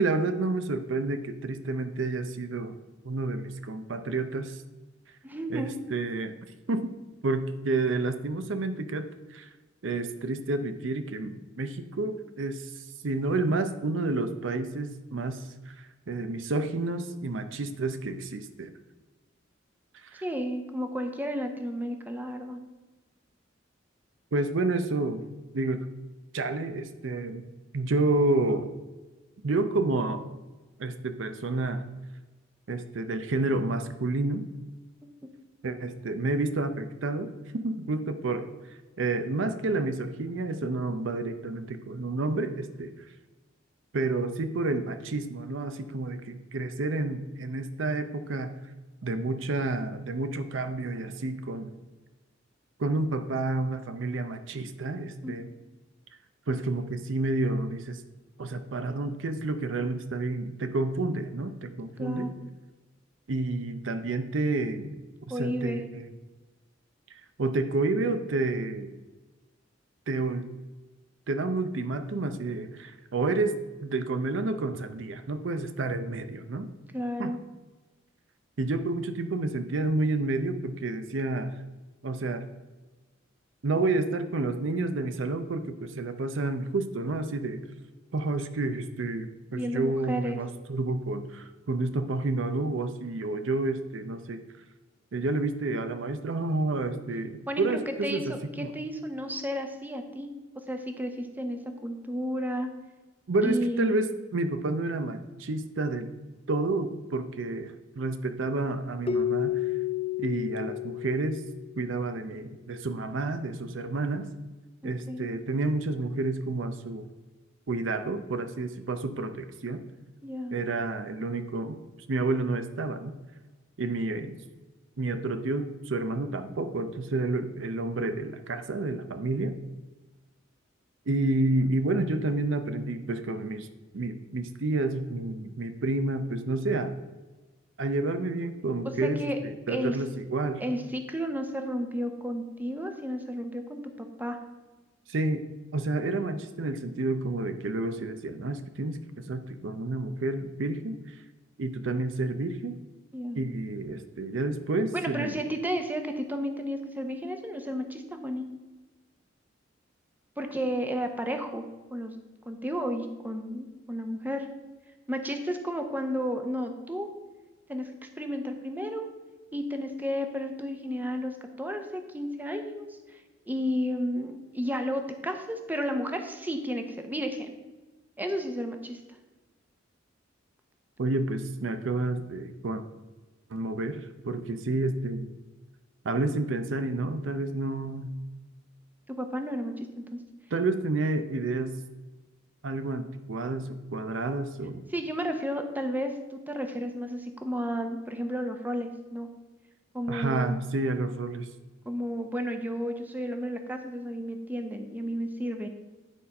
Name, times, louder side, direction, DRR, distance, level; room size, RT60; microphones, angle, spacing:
voice 1, 0.0-2.7 3.0-4.6 5.5-6.3 6.7-6.9 7.2-9.5 9.8-18.7 20.0-20.2 24.3-25.3 25.5-25.8 26.3-27.5 27.7-28.7 29.4-30.2 30.8-31.8 32.7-34.5 35.6-38.5 39.0-42.9 43.9-48.5 49.0-51.7 52.8-55.5 56.5-58.0 58.4-62.3 63.3-64.9 65.4-66.1 67.4-69.0 70.1-70.5 71.3-73.6 73.8-76.7 77.2-77.3 78.6-81.6 82.0-82.5 83.6-87.6 88.1-94.4 95.1-98.7 103.3-106.1 106.5-109.6 110.2-111.4 111.8-114.3 114.8-117.1 117.7-119.8 120.5-121.8 122.1-123.1 123.8-124.4 125.0-129.6 131.1-133.7 133.9-137.0 137.8-140.6 145.1-145.4 145.7-151.0 151.6-152.8 153.4-155.3 181.0-182.8 183.5-185.3 186.0-188.1 190.5-191.8 192.6-194.8 200.1-201.5, right 2 dB, 70° right, 9 dB, 0.6 m, -30 dB
voice 2, 5.2-5.8 20.2-22.6 35.0-35.1 55.2-55.4 62.0-62.5 65.3-65.8 76.9-77.4 89.5-90.4 91.8-91.9 97.5-100.3 100.7-102.7 103.4-104.0 115.1-115.3 120.2-120.6 138.8-139.4 139.7-140.0 140.6-144.4 153.1-153.5 154.9-158.4 160.4-162.1 162.5-164.5 165.1-167.1 167.7-169.1 169.5-173.2 173.5-177.6 178.2-179.0 189.1-190.2 194.9-199.3 199.9-200.6 201.9-205.7, equal, 10° right, 5 dB, 0.7 m, -32 dB
Keyboard (musical), 109.1-111.9, left 10 dB, 30° left, 0.4 m, -31 dB
10.0 x 4.2 x 5.2 m, 1.2 s
head